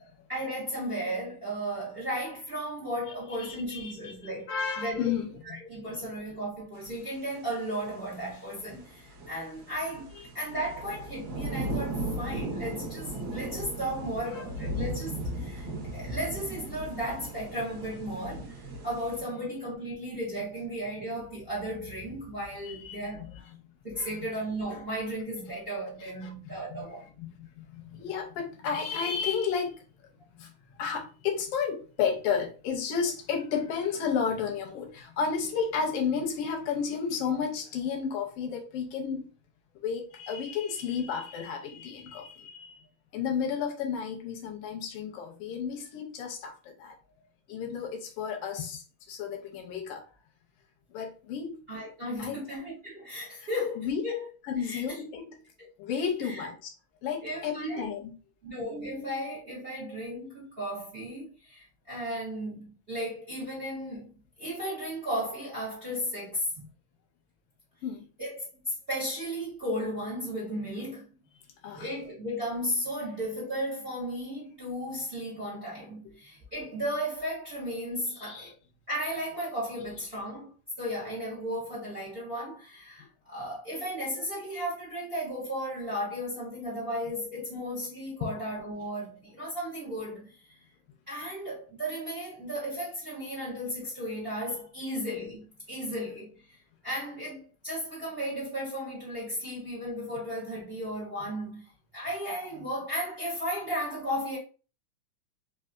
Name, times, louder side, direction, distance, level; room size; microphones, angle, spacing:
voice 1, 0.0-10.1 10.3-23.2 23.8-27.1 51.7-54.3 54.6-55.0 56.2-56.5 57.2-57.9 58.4-64.1 64.4-66.6 68.2-71.1 71.7-78.5 78.9-80.5 80.8-90.6 91.1-96.6 96.8-104.4, equal, 85° right, 0.5 m, -35 dB
voice 2, 3.4-3.9 4.5-5.3 10.2-10.3 14.3-14.4 15.8-16.0 22.6-23.3 24.0-24.1 26.0-26.5 27.2-29.8 30.4-30.5 30.8-39.3 39.8-42.8 43.1-46.9 47.5-50.0 50.9-51.6 52.2-52.4 53.8-54.0 54.5-55.2 55.8-56.5 57.0-58.1 67.8-68.1 71.6-71.9 78.2-78.5, left 6 dB, 75° left, 1.4 m, -32 dB
sound 1, 7.8-8.0 8.3-19.2, right 1 dB, 60° right, 1.4 m, -37 dB
4.7 x 2.7 x 2.5 m
omnidirectional pair, 3.4 m